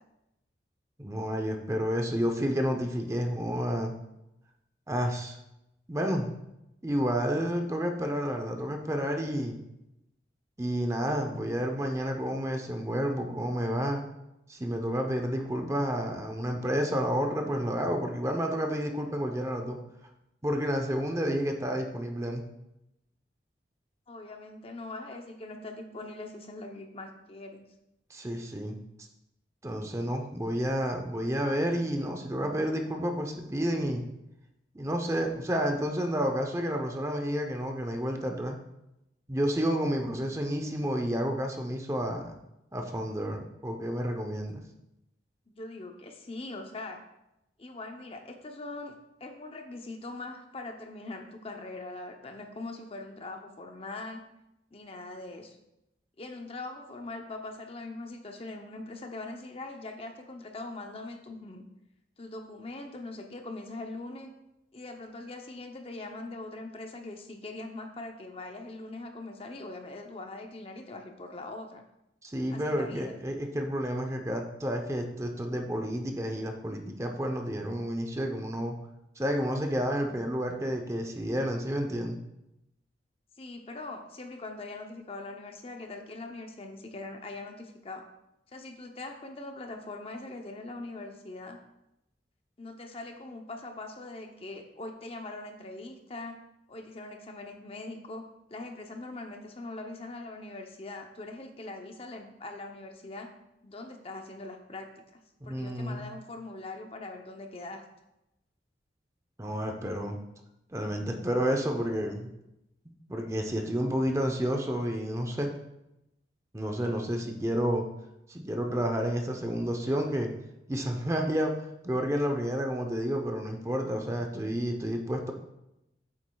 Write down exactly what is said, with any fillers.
No, yo espero eso. Yo fui el que notifiqué. Joda. Ah, bueno, igual toca esperar, la verdad, toca esperar y, y nada, voy a ver mañana cómo me desenvuelvo, cómo me va. Si me toca pedir disculpas a, a una empresa o a la otra, pues lo hago, porque igual me va a tocar pedir disculpas en cualquiera de las dos. Porque en la segunda dije que estaba disponible aún. Obviamente no vas a decir que no estás disponible si esa es la que más quieres. Sí, sí. Entonces, no, voy a, voy a ver y no, si toca pedir disculpas, pues se piden y, y no sé, o sea, entonces en dado caso de que la persona me diga que no, que no hay vuelta atrás, yo sigo con mi proceso en Ísimo y hago caso omiso a, a Founder, ¿o qué me recomiendas? Yo digo que sí, o sea, igual mira, estos son, es un requisito más para terminar tu carrera, la verdad, no es como si fuera un trabajo formal ni nada de eso. Y en un trabajo formal va a pasar la misma situación, en una empresa te van a decir, ay, ya quedaste contratado, mándame tus, mm, tus documentos, no sé qué, comienzas el lunes y de pronto al día siguiente te llaman de otra empresa que sí querías más para que vayas el lunes a comenzar y obviamente tú vas a declinar y te vas a ir por la otra. Sí, Así es pero la es que, vida. es es que el problema es que acá, sabes que esto, esto es de políticas y las políticas pues nos dijeron en un inicio de que uno, o sea, que uno se quedaba en el primer lugar que, que decidieran, ¿sí me entiendes? Sí, pero siempre y cuando haya notificado a la universidad, ¿qué tal que en la universidad ni siquiera haya notificado? O sea, si tú te das cuenta en la plataforma esa que tiene la universidad, no te sale como un paso a paso de que hoy te llamaron a entrevista, hoy te hicieron exámenes médicos. Las empresas normalmente eso no lo avisan a la universidad. Tú eres el que le avisa a la, em- a la universidad dónde estás haciendo las prácticas, porque ellos te Mm, mandan un formulario para ver dónde quedaste. no, espero, realmente espero eso porque, porque si estoy un poquito ansioso y no sé. No sé, no sé si quiero, si quiero trabajar en esta segunda opción, que quizás me vaya peor que en la primera, como te digo, pero no importa, o sea, estoy, estoy dispuesto.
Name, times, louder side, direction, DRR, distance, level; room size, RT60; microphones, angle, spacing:
voice 1, 1.0-3.9 4.9-5.4 5.9-6.3 6.8-9.6 10.6-14.1 14.5-19.8 20.4-22.4 28.1-28.8 29.6-34.0 34.7-38.6 39.3-42.3 42.7-44.6 72.2-78.7 79.2-82.2 105.4-106.0 109.4-110.2 110.7-112.3 113.1-115.5 116.5-117.9 118.3-120.3 120.7-121.6 121.8-125.3, equal, 15° right, 3 dB, 0.7 m, -30 dB
voice 2, 24.1-27.7 45.5-47.0 47.6-48.9 49.2-54.2 54.7-55.6 56.2-61.6 62.2-64.3 64.7-71.8 72.5-73.1 83.4-88.0 88.5-91.6 92.6-96.4 96.7-103.3 103.6-107.8, left 2 dB, 35° left, 4 dB, 0.6 m, -42 dB
8.4 x 7.7 x 2.3 m, 0.88 s
head